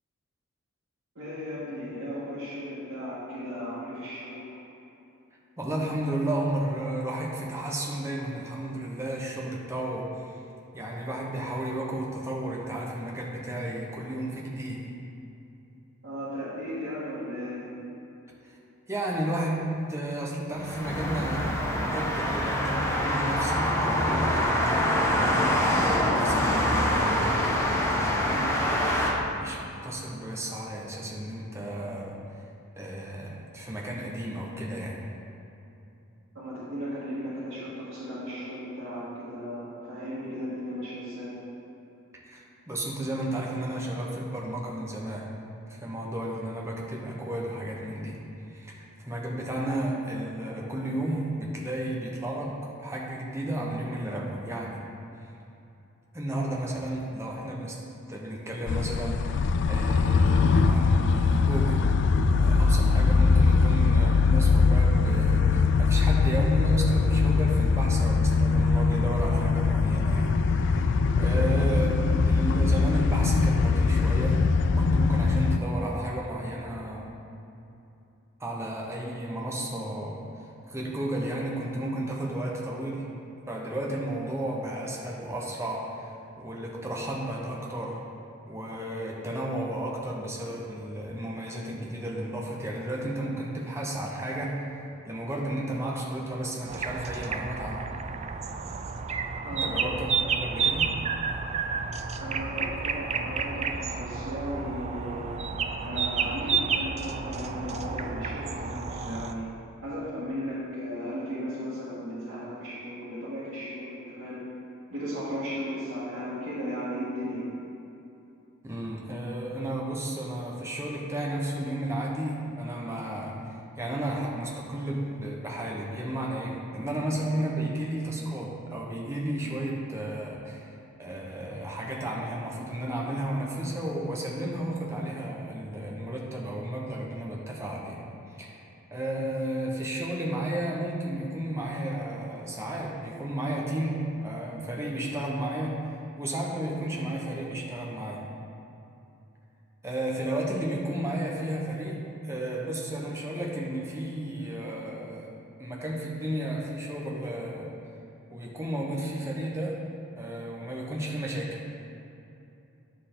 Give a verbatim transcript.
ايه يا ابني، ايه اخبار الشغل بتاعك كده؟ عامل ايه في الشغل؟ والله الحمد لله عمر، الواحد في تحسن دايما. الحمد لله الشغل بتاعه يعني الواحد بيحاول يواكب التطور. انت عارف المجال بتاعي كل يوم فيه جديد. اه، ترقيت يعني ولا ايه؟ يعني الواحد آه، اصل انت عارف في مجالنا مبدأ كده، انت ممكن تلاقي نفسك تترقى مثلا مش مقتصر بس على اساس ان انت آه، في مكان قديم او كده يعني. طب ما تدينا كلمنا كده شوية تفاصيل عن الشغل بتاعك كده. فهمني كده الدنيا ماشية ازاي؟ بس انت زي ما انت عارف ان انا شغال في البرمجة من زمان، في موضوع ان انا بكتب اكواد وحاجات من دي. في المجال بتاعنا ال- كل يوم بتلاقي بيطلع لك حاجة جديدة عن اليوم اللي قبله يعني. النهاردة مثلا لو احنا بنست... بنتكلم مثلا آه، عن جوجل، آه، أبسط حاجة ممكن يكون الناس كلها ب... مفيش حد يومي ما يستخدمش جوجل في البحث أو الاستخدام إن هو بيدور على حاجة معينة يعني. آه، ال- زمان البحث كان بطيء شوية. كنت ممكن عشان تدور على حاجة معينة على أي منصة غير جوجل يعني كنت ممكن تاخد وقت طويل. فدلوقتي الموضوع بقى أسهل وأسرع، والاقتراحات بقت أكتر، والتنوع بقى أكتر بسبب ال- المميزات الجديدة اللي انضافت. يعني دلوقتي أنت ممكن تبحث عن حاجة لمجرد إن أنت معاك صورتها بس ما أنتش عارف أي معلومات عنها. أنت اه، جربت الموضوع ده قبل كده؟ انا جربت الحوار ده بس يعني انا عندي مشكلة كده في حوار الموضوع اللي شايفه في النص يعني. عايز افهم منك، آه، هل في ناس مثلا بتزهقك في الشغل؟ طبيعة الشغل انت فاهم، بتصحى تروح الشغل الساعة كام كده؟ يعني ايه الدنيا؟ امم آه، انا بص، انا في الشغل بتاعي نفسه اليوم العادي انا ما يعني انا مستقل ب- بحالي. بمعنى ايه؟ ان انا مثلا انا بيجي لي تاسكات او بيجي لي شويه آه، آه، حاجات اعملها، المفروض ان انا اعملها وانفذها واسلمها واخد عليها ال- المرتب او المبلغ اللي انا بتفق عليه. آه، في الشغل معايا ممكن يكون معايا ساعات بيكون معايا تيم، آه، فريق بيشتغل معايا، وساعات ما بيكونش معايا فريق بيشتغل معايا. آه، في الأوقات اللي بيكون معايا فيها فريق، آه، بص أنا مش هقولك إن في آه، مكان في الدنيا فيه شغل آه، ويكون موجود فيه فريق ده آه، وما بيكونش فيه مشاكل.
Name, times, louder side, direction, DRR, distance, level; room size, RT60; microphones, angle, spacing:
voice 1, 1.2-4.6 16.0-17.7 36.3-41.4 99.4-99.9 100.2-100.3 102.2-105.3 105.8-109.5 109.8-114.4 114.9-117.5, equal, 60° right, -13 dB, 1.9 m, -36 dB
voice 2, 5.6-10.4 10.7-14.9 18.4-18.6 18.9-28.5 29.3-32.2 32.8-35.0 42.1-45.3 45.7-54.8 55.2-55.3 56.1-57.8 58.1-61.9 62.3-70.9 71.2-74.4 74.8-77.2 78.4-83.1 83.5-88.0 88.5-94.8 95.0-97.9 99.5-100.1 100.4-100.9 118.6-138.0 138.3-138.6 138.9-148.3 149.8-155.3 155.6-157.7 158.3-159.8 160.2-161.8, right 1 dB, 15° right, -3 dB, 1.0 m, -33 dB
sound 1, 20.5-29.1, equal, 15° left, 0.9 m, -25 dB
sound 2, 58.7-75.6, left 4 dB, 60° left, 0.3 m, -22 dB
Moscow Borisovo Nightingale night spring(XY), 96.7-109.3, right 5 dB, 30° right, 0.4 m, -31 dB
9.1 x 6.8 x 3.8 m, 2.8 s
head